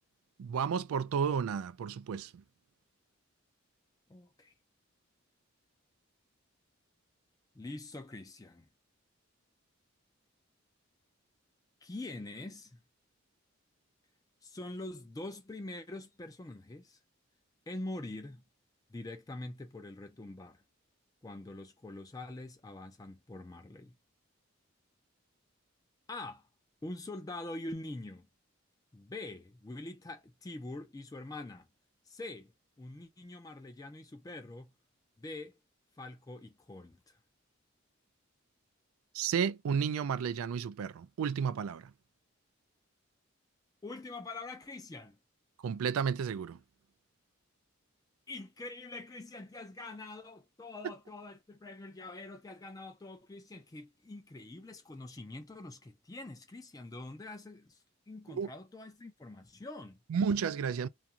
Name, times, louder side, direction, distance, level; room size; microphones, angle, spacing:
voice 1, 0.4-2.4 39.1-41.9 45.6-46.6 58.3-58.5 60.1-60.9, right 7 dB, 85° right, 0.3 m, -32 dB
voice 2, 4.1-4.5 7.5-8.7 11.8-12.8 14.4-17.0 17.7-18.4 18.9-20.6 21.2-24.0 26.1-26.5 26.8-28.3 28.9-31.7 32.1-32.5 32.8-34.7 35.2-35.6 36.0-37.2 43.8-45.2 48.3-60.0, left 2 dB, 15° left, 0.3 m, -44 dB
2.5 x 2.4 x 2.7 m
head